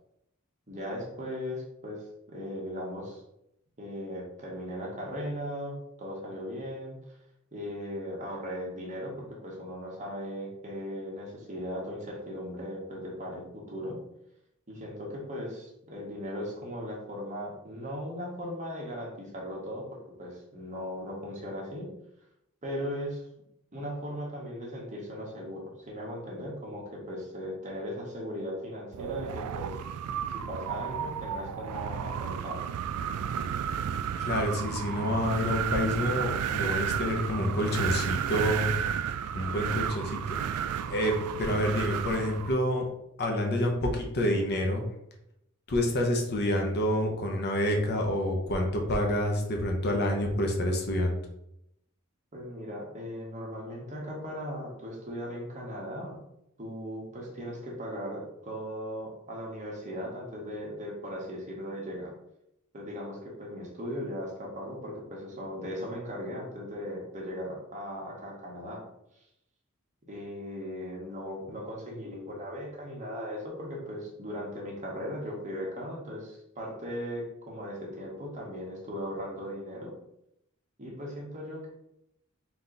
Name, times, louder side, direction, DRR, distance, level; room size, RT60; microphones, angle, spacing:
voice 1, 0.7-3.2 3.8-5.7 6.0-7.2 7.5-14.0 14.7-19.8 20.2-21.9 22.6-23.2 23.7-29.7 30.3-32.6 52.3-56.2 56.6-62.1 62.7-68.8 70.0-79.9 80.8-81.7, equal, 35° right, -3 dB, 1.3 m, -38 dB
Wind, 28.9-42.6, right 8 dB, 90° right, 0.3 m, -32 dB
voice 2, 34.2-38.7 39.3-42.8 43.2-44.8 45.7-51.2, left 1 dB, 50° left, 1 dB, 0.8 m, -28 dB
3.9 x 3.0 x 3.9 m, 0.80 s
head